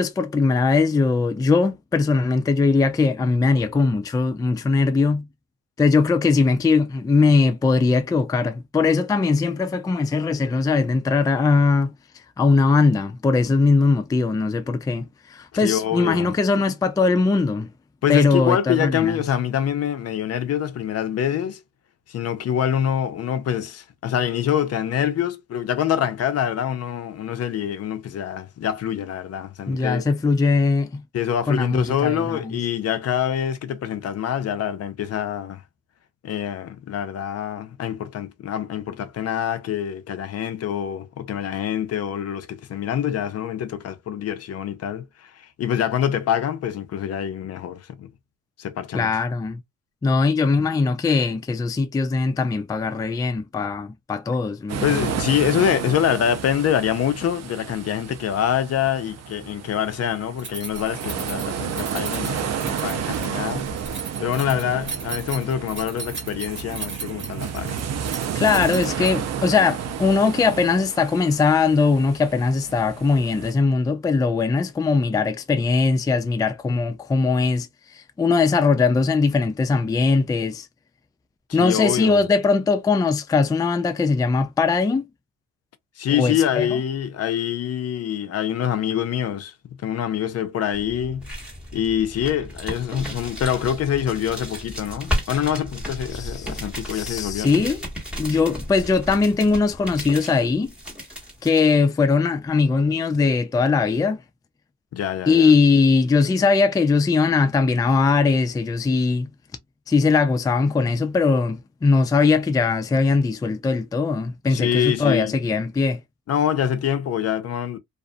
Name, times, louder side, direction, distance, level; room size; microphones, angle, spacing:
voice 1, 0.0-5.3 5.8-11.9 12.4-17.7 18.1-19.2 29.7-31.0 31.5-32.6 48.9-49.6 50.0-55.1 68.4-77.7 77.9-80.7 81.5-85.0 86.1-86.8 96.1-96.6 96.9-97.8 98.1-100.7 101.4-104.2 105.3-109.3 109.9-116.0, left 4 dB, 10° left, 0.3 m, -20 dB
voice 2, 15.6-16.3 18.0-21.6 22.1-30.1 31.1-35.6 36.2-45.3 45.6-48.1 48.6-49.1 54.8-63.7 64.2-67.8 81.5-82.2 86.0-91.3 91.7-97.7 104.9-105.5 114.5-115.3 116.3-117.8, left 9 dB, 55° left, 0.6 m, -25 dB
sound 1, 54.7-73.5, right 8 dB, 60° right, 0.6 m, -31 dB
Keys jangling, 60.4-69.4, right 4 dB, 40° right, 1.4 m, -36 dB
sound 2, 90.7-101.6, equal, 5° right, 1.5 m, -33 dB
2.6 x 2.4 x 2.2 m
cardioid pair, 90°, 30 cm